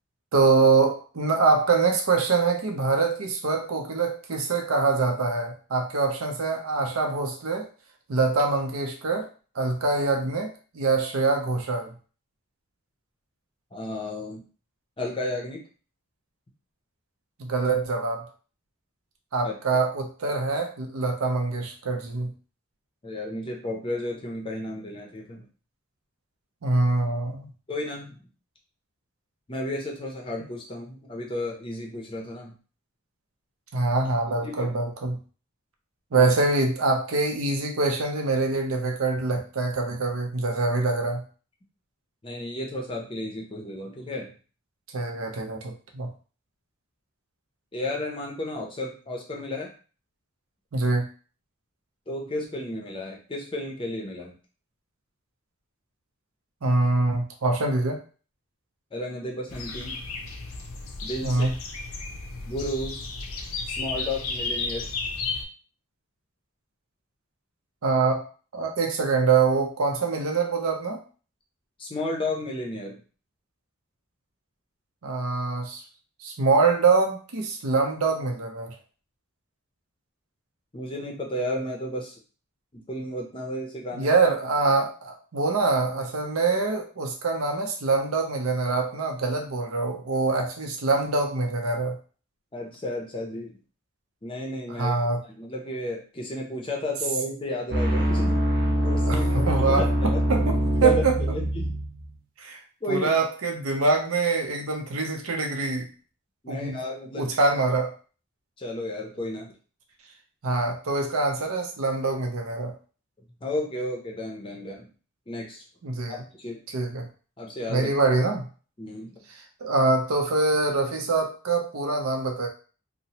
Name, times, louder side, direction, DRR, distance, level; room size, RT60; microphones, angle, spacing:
voice 1, 0.3-7.7 8.1-9.2 9.5-11.9 17.4-18.2 19.3-22.3 26.6-27.5 33.7-35.2 36.1-41.2 44.9-46.1 50.7-51.1 56.6-58.0 61.2-61.5 67.8-68.2 68.5-71.0 75.0-75.8 76.2-78.7 83.9-92.0 94.8-95.2 99.1-99.8 100.3-101.2 102.4-102.6 102.9-105.9 106.5-106.8 107.2-107.9 110.4-112.8 115.8-116.2 116.7-117.1 117.7-118.5 119.6-122.5, right 3 dB, 85° right, 3 dB, 0.6 m, -24 dB
voice 2, 13.7-14.4 15.0-15.6 19.4-19.6 23.0-25.5 27.7-28.2 29.5-32.5 34.4-34.7 36.1-36.3 42.2-44.3 47.7-49.7 52.1-54.4 58.9-60.0 61.0-61.5 62.4-63.0 63.7-64.9 71.8-73.0 80.7-82.2 82.7-84.1 92.5-93.6 94.2-94.9 95.3-98.4 98.8-100.2 100.7-101.8 102.8-103.1 106.4-107.6 108.6-109.5 113.4-114.9 115.3-115.6 116.1-116.6 117.4-117.9 118.8-119.2, left 1 dB, 25° left, 0 dB, 0.5 m, -33 dB
sound 1, 59.5-65.4, left 3 dB, 80° left, 0.5 m, -33 dB
sound 2, 97.7-102.1, right 1 dB, 50° right, 0.7 m, -24 dB
2.9 x 2.1 x 2.8 m, 0.38 s
head